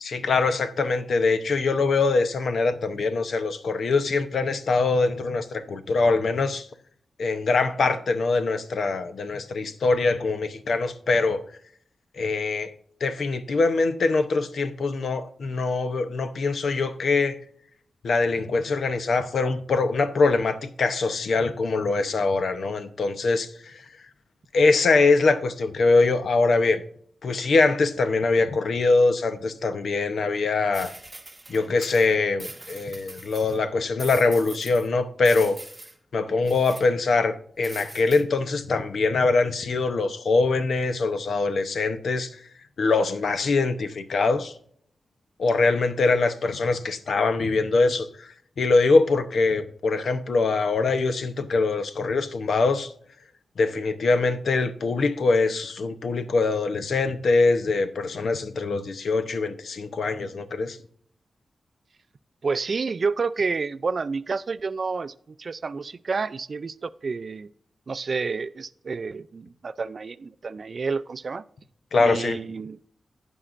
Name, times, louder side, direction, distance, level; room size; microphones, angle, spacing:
voice 1, 0.0-6.7 7.2-11.4 12.2-12.7 13.0-17.4 18.0-23.8 24.5-26.8 27.2-30.9 31.5-35.6 36.1-42.3 42.8-44.5 45.4-52.9 53.6-60.8 71.9-72.4, left 3 dB, 80° left, 0.7 m, -23 dB
sound 1, 30.7-33.6 34.0-34.9 35.2-35.9 36.5-36.9 37.6-38.2, right 2 dB, 20° right, 1.0 m, -42 dB
voice 2, 62.4-67.5 67.9-71.4 72.0-72.8, right 4 dB, 55° right, 0.4 m, -29 dB
15.5 x 5.4 x 2.5 m
wide cardioid pair, 80°, 0 cm